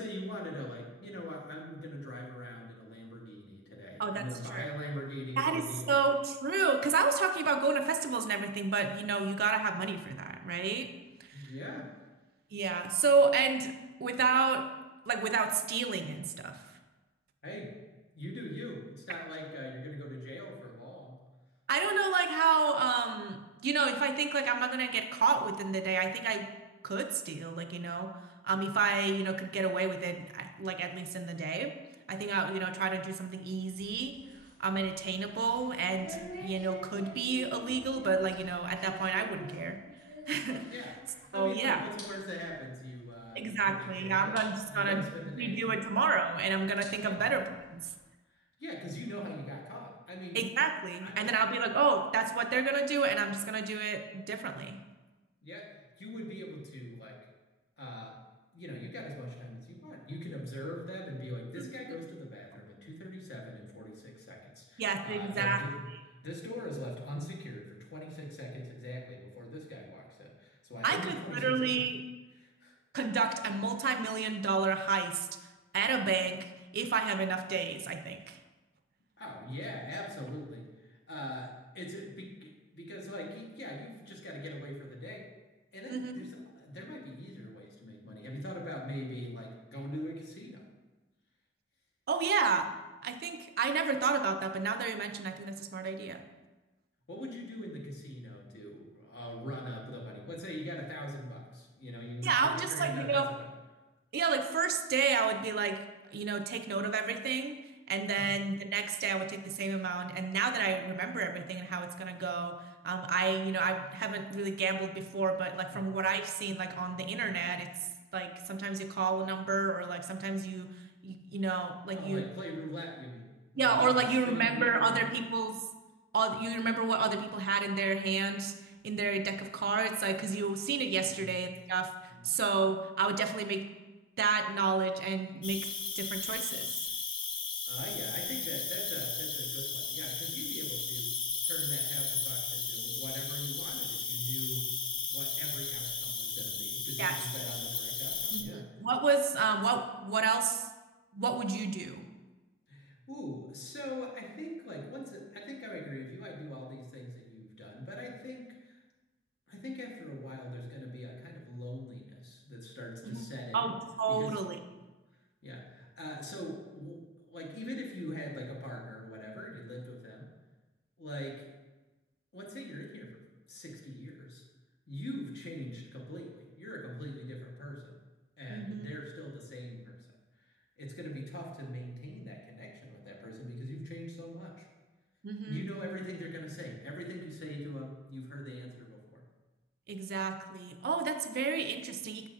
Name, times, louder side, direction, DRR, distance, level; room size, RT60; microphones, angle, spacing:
voice 1, 0.0-6.2 11.3-11.9 17.4-21.2 40.7-40.9 41.2-44.4 44.7-45.8 47.0-47.2 48.3-50.5 51.0-51.3 55.4-57.2 57.8-58.2 58.5-65.9 66.2-71.8 72.4-72.7 79.2-85.3 85.7-90.6 97.1-103.5 108.2-108.4 115.7-115.8 116.1-116.2 121.9-123.4 123.6-125.2 131.0-131.3 132.1-132.4 137.6-141.1 141.4-144.7 145.1-148.7 152.7-158.8 159.5-163.8 164.1-164.4 165.4-170.3 171.0-171.5 172.3-173.2 173.5-174.4 174.9-178.0 178.4-180.0 180.5-184.7 185.5-189.2, equal, 65° left, -1 dB, 1.0 m, -43 dB
voice 2, 5.4-10.9 11.4-11.5 12.5-13.7 14.0-14.6 15.1-16.6 21.7-23.4 23.6-26.5 26.8-28.1 28.4-31.7 32.1-34.1 34.6-39.8 40.3-40.6 41.3-41.8 43.3-45.0 45.4-47.4 47.7-47.8 50.3-54.8 61.6-61.7 64.8-65.6 70.8-72.0 72.9-75.3 75.7-78.4 85.9-86.3 92.1-92.7 93.0-96.2 102.2-103.3 104.1-105.8 106.1-107.6 107.9-112.6 112.8-117.7 118.1-120.7 121.0-122.3 123.6-125.6 126.1-128.5 128.8-131.9 132.2-133.6 134.2-135.7 136.0-136.9 147.0-147.2 148.3-150.7 151.1-152.0 163.0-163.2 163.5-164.6 178.5-178.9 185.2-185.7 189.9-192.3, right 5 dB, 55° right, 8 dB, 0.4 m, -31 dB
sound 1, 33.6-41.5 41.8-42.0 42.4-42.5 43.2-43.3 43.8-43.9 44.4-44.5 45.8-45.9 46.6-48.0, equal, 50° left, 1.7 m, -48 dB
Cricket, 135.4-148.4, left 5 dB, 30° left, 0.4 m, -35 dB
7.4 x 5.4 x 2.5 m, 1.2 s
head